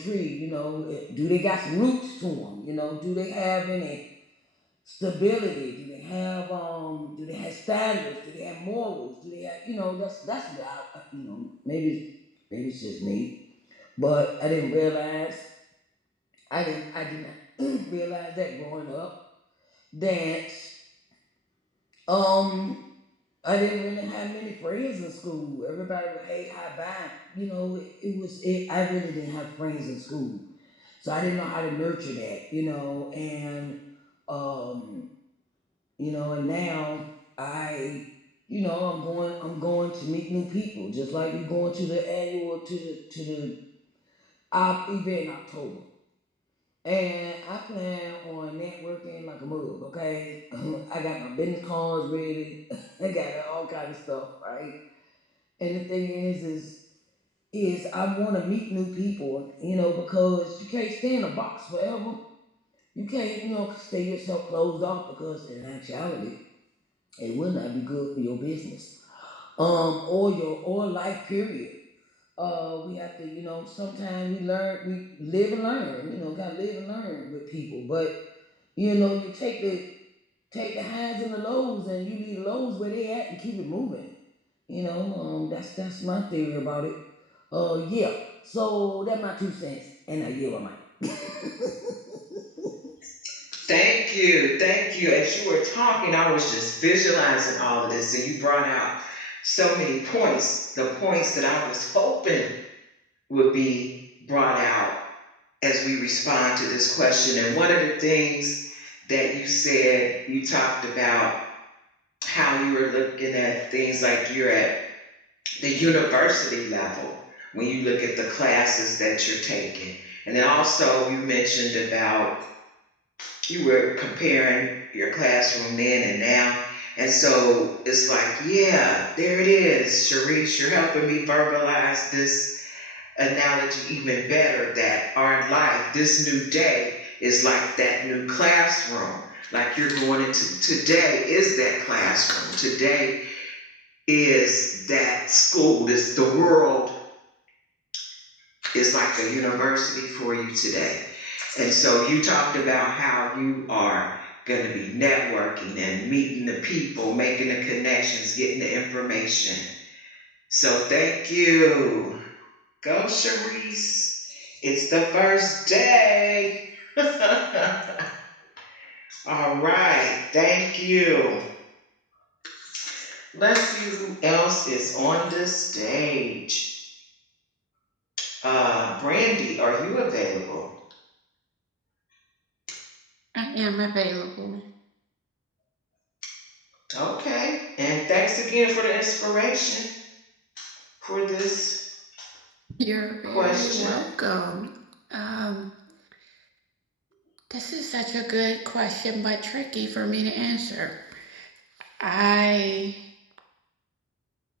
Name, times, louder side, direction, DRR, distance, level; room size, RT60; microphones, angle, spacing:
voice 1, 0.0-4.0 4.9-12.0 12.5-13.3 13.7-15.4 16.5-19.1 19.9-20.7 22.1-22.8 23.4-33.8 34.3-35.1 36.0-37.1 37.4-38.0 38.5-43.6 44.5-45.8 46.8-54.7 55.6-56.7 57.5-62.2 63.0-66.4 67.2-71.7 72.4-78.1 78.8-79.8 80.5-84.1 84.7-87.0 87.5-88.2 88.4-90.7 91.0-93.0, left 1 dB, 20° left, 1 dB, 0.4 m, -29 dB
voice 2, 93.2-102.5 103.3-103.9 104.3-105.0 105.6-111.4 112.2-114.7 115.5-122.4 123.2-143.6 144.1-147.0 148.7-159.6 160.0-160.1 160.5-162.3 162.8-168.1 168.7-171.4 172.7-176.7 178.2-180.7 186.9-189.9 190.6-190.7 191.0-191.8 192.2-192.3 193.3-193.9, equal, 45° left, -3 dB, 1.8 m, -23 dB
voice 3, 183.3-184.6 192.8-194.7 195.1-195.7 197.5-201.5 202.0-203.1, right 4 dB, 70° right, 6 dB, 0.6 m, -27 dB
7.5 x 4.8 x 4.1 m, 0.86 s
head